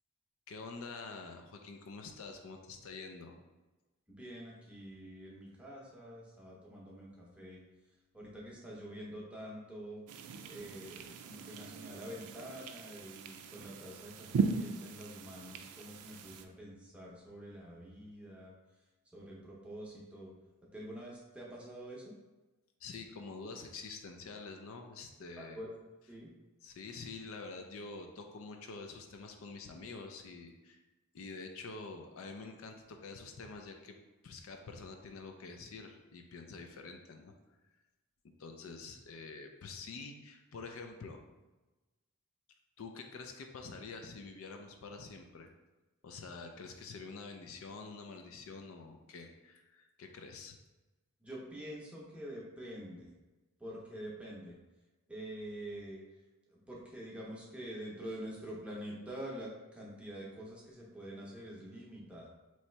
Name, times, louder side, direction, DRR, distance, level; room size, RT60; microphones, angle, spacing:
voice 1, 0.5-3.4 22.8-25.6 26.6-30.8 31.1-33.9 34.2-37.3 38.2-41.2 42.8-45.5 46.0-50.6, left 4 dB, 65° left, 4 dB, 0.4 m, -47 dB
voice 2, 4.1-7.6 8.1-10.0 10.4-18.5 19.1-20.3 20.7-22.1 25.4-25.7 26.1-26.3 51.2-53.1 53.6-54.6 55.1-56.0 56.7-62.3, equal, 5° right, -4 dB, 0.7 m, -46 dB
sound 1, 10.1-16.4, right 5 dB, 85° right, 0.4 m, -39 dB
3.1 x 2.8 x 4.4 m, 1.1 s
head